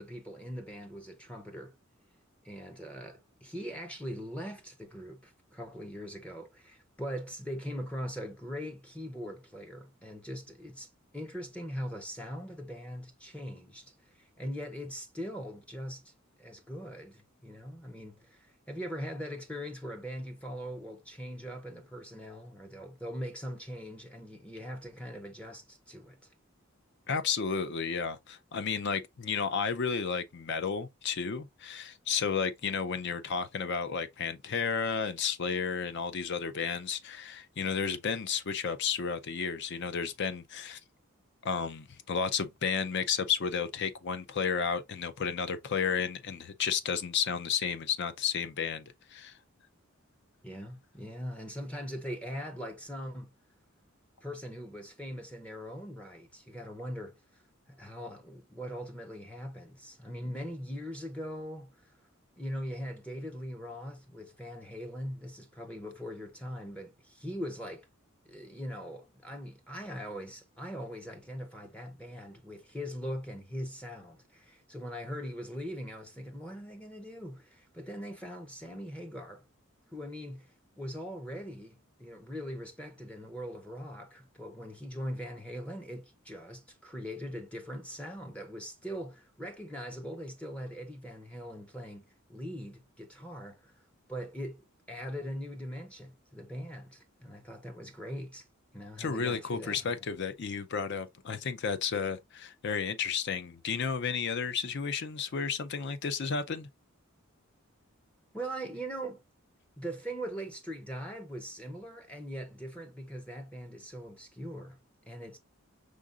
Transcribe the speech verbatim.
the people in the band was a trumpeter. And uh, he actually left the group a couple of years ago. But they came across a great keyboard player. And just, it's interesting how the sound of the band changed. And yet it's still just as good, you know? I mean, have you ever had that experience where a band you follow will change up in the personnel, or they'll they'll make some change and you, you have to kind of adjust to it? Absolutely, yeah. I mean, like, you know, I really like metal too. So, like, you know, when you're talking about like Pantera and Slayer and all these other bands, you know, there's been switch ups throughout the years. You know, there's been um lots of band mix-ups where they'll take one player out and they'll put another player in, and it just doesn't sound the same. It's not the same band. Yeah, yeah. And sometimes if they add like some person who was famous in their own right, you got to wonder how what ultimately happens. I mean, many years ago, you know, you had David Lee Roth with Van Halen. This is probably before your time, but he was like, you know, I mean, I, I always I always identified that band with his look and his sound. So when I heard he was leaving, I was thinking, what are they going to do? But then they found Sammy Hagar, who, I mean, was already, you know, really respected in the world of rock. But when he joined Van Halen, it just created a different sound that was still recognizable. They still had Eddie Van Halen playing lead guitar, but it added a new dimension to the band. And I thought that was great. You know, It's a how they really got cool through that. perspective that you brought up. I think that's uh, very interesting. Do you know of any other situations where something like this has happened? Well, I, you know, the thing with Late Street Dive was similar and yet different because that band is so obscure. And it's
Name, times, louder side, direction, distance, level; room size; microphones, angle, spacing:
voice 1, 0.0-1.7 2.4-16.1 16.4-26.3 50.4-53.3 54.2-57.4 57.7-61.9 62.4-67.9 68.3-79.4 79.9-93.8 94.1-94.6 94.9-98.4 98.7-100.0 108.3-109.2 109.8-114.8 115.1-115.4, equal, 5° left, 0.6 m, -41 dB
voice 2, 27.1-40.8 41.4-49.3 99.0-106.7, left 6 dB, 55° left, 0.5 m, -32 dB
5.2 x 3.7 x 2.4 m
head